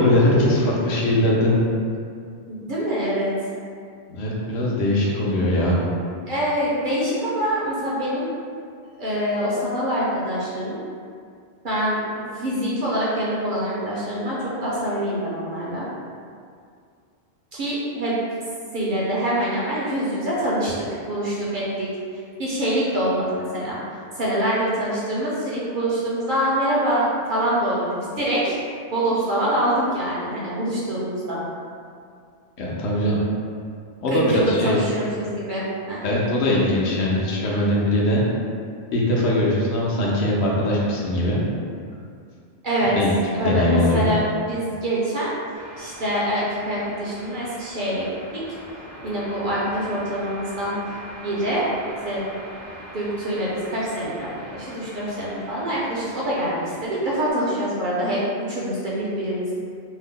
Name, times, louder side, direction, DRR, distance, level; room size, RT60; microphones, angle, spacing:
voice 1, 0.0-1.6 4.1-5.8 32.6-33.2 34.0-34.8 36.0-38.2 38.9-41.4 42.8-43.1 43.4-44.1, left 1 dB, 70° left, -4 dB, 0.9 m, -21 dB
voice 2, 2.5-3.3 6.3-8.3 9.0-10.8 11.6-15.9 17.5-18.2 18.7-23.8 24.1-28.5 28.9-31.4 34.1-36.0 42.6-43.0 43.3-45.3 45.8-48.1 48.3-48.4 49.0-50.8 51.2-51.7 52.0-52.2 52.9-58.2 58.5-59.5, right 1 dB, 55° right, -7 dB, 0.7 m, -25 dB
sound 1, 45.5-57.3, equal, 20° left, 0.5 m, -41 dB
2.7 x 2.0 x 3.6 m, 2.3 s
omnidirectional pair, 1.2 m